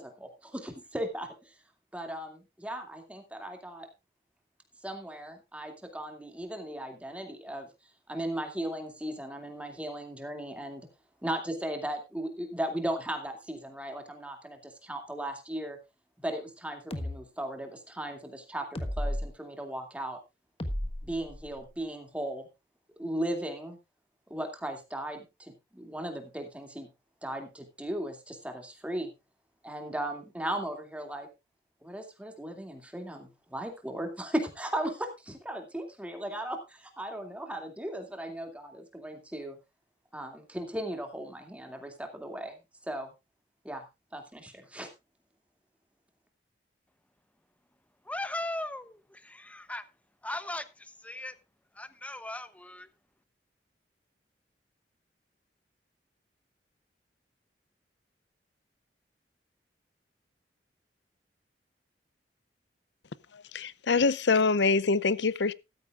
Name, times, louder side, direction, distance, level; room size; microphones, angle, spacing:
voice 1, 0.0-1.5 1.9-3.9 4.8-7.7 8.1-10.9 11.2-15.8 16.2-20.2 21.0-22.5 23.0-23.8 24.3-26.9 27.2-29.1 29.6-31.3 31.8-39.6 40.1-42.6 42.9-43.1 43.6-43.8 44.1-44.9, right 1 dB, 10° right, 2.5 m, -37 dB
sound 1, 16.9-17.2 18.7-19.3 20.6-21.7, equal, 35° left, 1.4 m, -33 dB
voice 2, 48.0-49.8 50.2-51.4 51.7-52.9, left 1 dB, 10° left, 0.8 m, -38 dB
voice 3, 63.3-65.5, left 4 dB, 80° left, 0.6 m, -25 dB
14.0 x 13.5 x 2.5 m
head